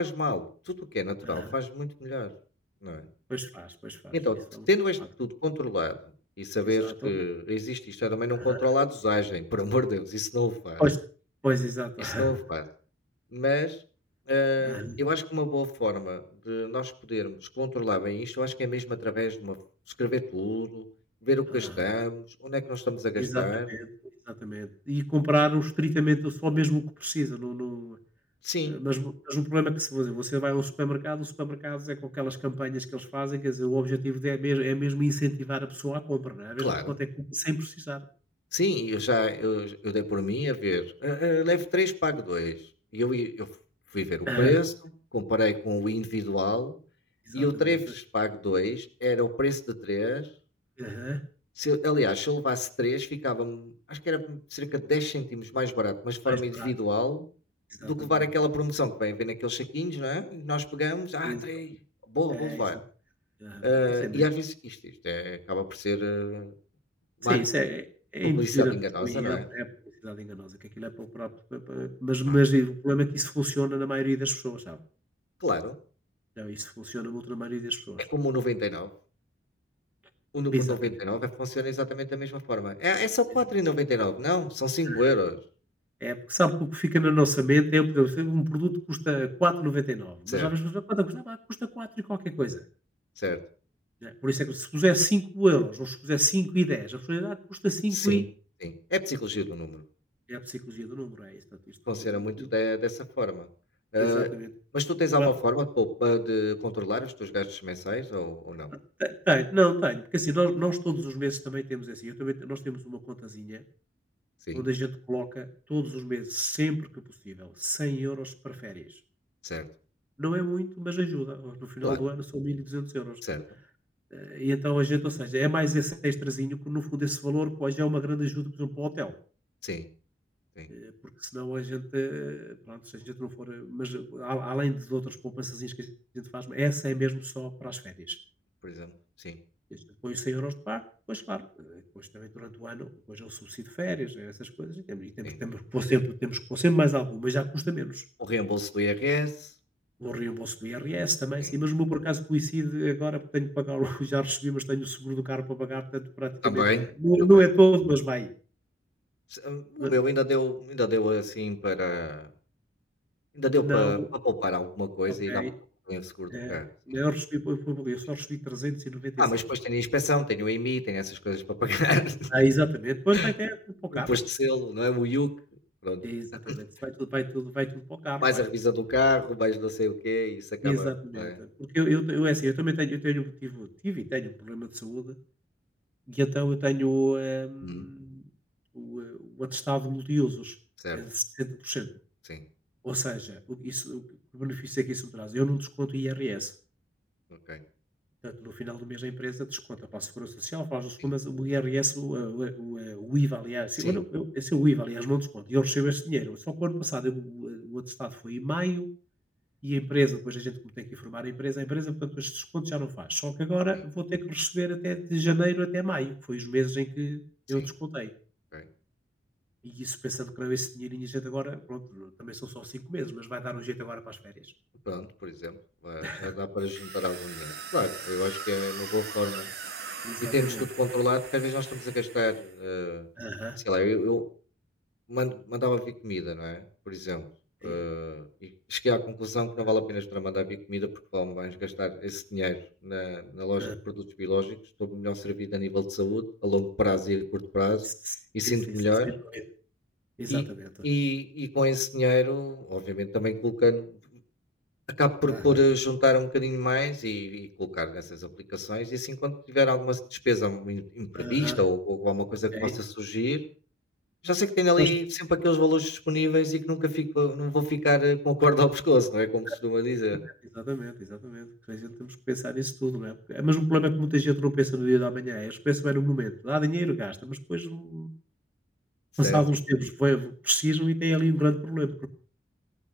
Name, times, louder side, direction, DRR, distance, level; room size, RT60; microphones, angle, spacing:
voice 1, 0.0-2.3 2.8-3.1 4.1-4.4 4.7-6.0 6.4-10.8 12.0-12.6 13.3-13.8 14.3-19.6 20.0-20.9 21.2-23.7 28.4-28.8 36.6-37.0 38.5-42.6 42.9-43.5 43.9-44.7 45.1-46.8 47.3-50.3 51.6-57.3 57.8-61.7 62.1-62.8 63.6-66.5 67.2-67.4 68.2-69.5 72.3-72.4 75.4-75.8 78.1-78.9 80.3-85.4 90.3-90.5 93.2-93.4 97.9-98.2 98.6-99.8 101.9-103.5 103.9-104.3 104.7-108.7 114.5-114.7 119.4-119.6 121.8-122.0 123.2-123.4 129.6-129.8 130.6-130.7 138.6-138.9 139.2-139.4 145.2-145.4 148.2-149.5 151.4-151.6 156.4-156.9 159.3-162.3 163.3-164.0 164.2-165.4 165.9-166.7 166.9-167.0 169.2-172.3 173.1-173.3 173.9-175.3 175.8-176.0 176.5-176.6 178.2-180.9 181.2-181.4 187.6-187.9 190.8-191.0 192.3-192.4 197.5-197.6 201.0-201.1 203.8-204.0 217.6-217.7 218.5-218.6 224.9-225.6 225.8-229.5 230.3-233.1 233.6-234.2 235.1-237.3 237.6-247.9 248.3-249.1 250.3-250.4 250.8-254.0 255.0-260.0 260.3-263.4 264.2-270.2 279.2-279.4, left 2 dB, 70° left, 6 dB, 2.2 m, -28 dB
voice 2, 3.3-4.1 4.5-4.6 6.8-7.1 8.4-8.6 10.8-11.0 11.4-12.3 14.6-15.0 23.2-23.9 24.3-28.0 28.7-36.9 37.3-38.0 44.3-44.6 47.3-47.5 50.8-51.2 56.3-56.7 57.8-58.1 61.2-61.4 62.3-62.6 63.4-63.7 64.0-64.2 67.3-67.8 68.1-68.7 69.0-69.7 70.0-74.8 76.4-78.1 80.5-80.8 84.9-85.1 86.0-92.6 94.0-98.2 100.3-101.4 102.1-102.5 104.0-104.5 105.2-105.3 109.0-113.6 114.5-116.8 117.3-118.9 120.2-123.2 124.1-129.1 130.7-130.9 131.2-138.2 139.7-140.8 141.1-148.0 150.0-158.3 159.8-159.9 163.5-164.1 165.1-165.5 166.3-166.6 166.9-169.1 172.3-173.6 173.8-174.2 176.0-178.4 180.6-181.5 181.7-185.1 186.1-188.2 188.8-190.5 190.9-191.9 192.8-194.0 194.3-196.5 198.2-199.6 199.9-208.9 209.6-217.2 217.5-218.1 219.6-224.3 226.0-226.3 230.0-230.6 233.2-233.6 237.6-237.8 243.6-243.7 248.1-248.2 248.4-248.6 249.0-249.4 250.2-250.7 255.3-255.4 261.2-261.6 262.5-262.7 264.8-264.9 270.6-278.1 279.2-282.1, equal, 10° right, 4 dB, 2.0 m, -29 dB
sound 1, 226.6-232.5, right 6 dB, 60° right, 2.2 m, -40 dB
17.0 x 12.0 x 6.7 m, 0.39 s
head